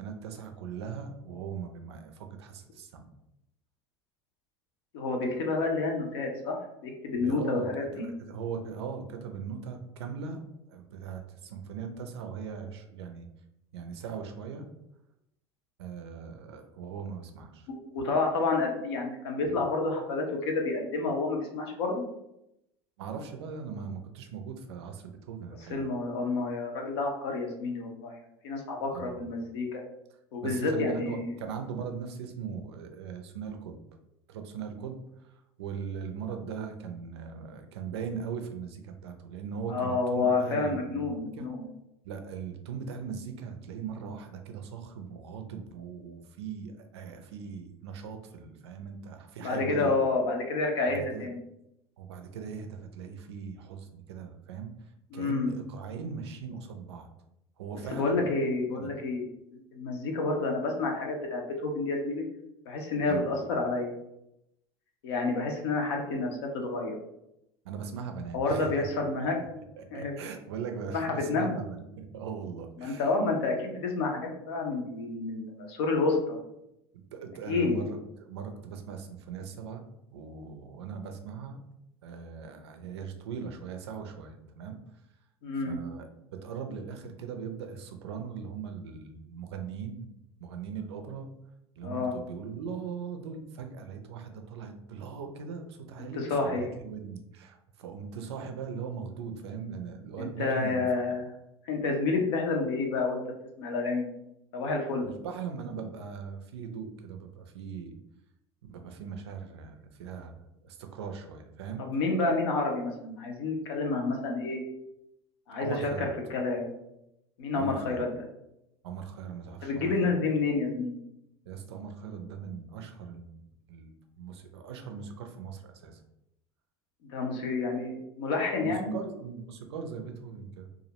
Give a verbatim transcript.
السنة التاسعة كلها وهو ما بيبقى فاقد حاسة السمع. هو بيكتبها بقى اللي هي النوتات صح؟ بيكتب النوتة والحاجات دي؟ هو اه كتب النوتة كاملة بتاعت السيمفونية التاسعة، وهي ش- يعني يعني ساعة وشوية، آه وهو ما بيسمعش. وطبعا طبعا يعني كان بيطلع برضه حفلات وكده بيقدمها وهو ما بيسمعش برضه. معرفش بقى، انا ما ما كنتش موجود في عصر بيتهوفن بس الحقيقة. الم- الم- الراجل ده عبقري يا زميلي والله، يعني في ناس عباقرة في اه المزيكا بس وبالذات خلي بالك، هو يعني. كان عنده مرض نفسي اسمه آه، آه، ثنائي القطب، اضطراب ثنائي القطب. والمرض ده كان آه، كان باين قوي في المزيكا بتاعته، لان هو كان اه التون هو بتاع فعلا مجنون المزيكا. مجنون. لا، التون بتاع المزيكا هتلاقيه مرة واحدة كده صاخب وغاضب، وفي آه، في نشاط في ال- فاهم انت، في بعد كده حيوية. اه بعد كده يرجع وبعد يهدى كده تاني. وبعد كده يهدى، فتلاقيه في حزن كده، فاهم؟ كأن امم ايقاعين ماشيين قصاد بعض. هو بس بقول فعلا لك ايه بقول كده. لك ايه المزيكا برضه انا بسمع الحاجات بتاعت بيتهوفن دي يا زميلي، بحس ان هي ايوه، بتأثر عليا، يعني بحس ان انا حالتي النفسية بتتغير. انا بسمعها بنام. الحوار ده بيحصل معاك؟ بقول لك تسمعها بتنام؟ بسمعها بنام. اه والله. ما انت اه ما انت اكيد بتسمع حاجات بقى من من العصور الوسطى. ت- ت- انا اكيد. مره كنت مره كنت بسمع السيمفونيه السبعه، و- وانا بسمعها، آه، هي هي طويله شويه، ساعه وشويه، تمام. امم فبتقرب للاخر كده، بيبدا السوبرانو اللي هم المغنيين، مغنيين الاوبرا، اللي هم اه بتوع بيقولوا لا دول، فجاه لقيت واحده طلعت بلا كده بصوت قمت عالي، صحي. صدعت لي ودني. فقمت صاحي بقى، اللي هو مخضوض، فاهم؟ لأن الواد انت دماغي فجاه. يا انت يا زميلي بتحلم بايه بقى وانت بتسمع الاغاني دي؟ صباح الفل. مش بحلم، انا ببقى في هدوء كده، ببقى في ببقى في مشاعر فيها استقرار شوية، فاهم؟ طب مين بقى، مين عربي مثلا عايزين نتكلم عن مثلا ايه؟ عايز عمر اشاركك في خيرت. الكلام. مين عمر عمر خيرت خيرت. ده؟ عمر خيرت، ما انت تعرفش بتجيب عمر الناس خيرت؟ دي منين يا زميلي؟ يا اسطى، عمر خيرت ده من اشهر ال- الموسي... اشهر موسيقار في مصر اساسا. ده موسيقى يعني ملحن يعني؟ موسيقار موسيقار زي بيتهوفن كده.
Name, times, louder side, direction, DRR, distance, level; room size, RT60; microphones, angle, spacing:
voice 1, 0.0-3.0 7.2-7.7 8.0-13.3 13.7-14.6 15.8-17.7 23.0-25.9 28.9-29.2 30.4-33.8 34.3-35.0 35.6-41.5 42.0-49.9 50.8-51.3 52.0-54.7 55.1-57.1 57.6-58.3 58.7-58.9 63.1-63.3 67.6-68.8 69.2-69.3 69.8-73.0 76.9-78.0 78.3-79.8 80.1-81.6 82.0-84.8 85.7-86.1 86.3-90.0 90.4-91.3 91.8-100.9 105.0-108.0 108.7-110.3 110.6-111.8 115.6-116.1 117.5-118.0 118.8-120.1 121.5-126.0 128.6-130.7, right 6 dB, 80° right, 5 dB, 0.4 m, -39 dB
voice 2, 4.9-6.6 6.8-8.1 17.7-22.0 25.7-28.2 28.4-29.8 30.3-31.3 39.7-41.7 49.4-51.4 55.1-55.5 57.9-59.2 59.5-62.2 62.7-63.9 65.0-66.3 66.5-67.0 68.3-69.4 69.9-70.1 70.9-71.6 72.8-76.4 77.5-77.8 85.4-85.8 91.8-92.1 96.0-96.6 100.2-101.3 101.6-103.2 103.6-104.1 104.5-105.1 111.8-114.6 115.5-116.7 117.4-118.2 119.6-121.0 127.1-128.9, left 3 dB, 75° left, 2 dB, 0.6 m, -29 dB
2.4 x 2.0 x 2.8 m, 0.83 s
hypercardioid pair, 80°, 14 cm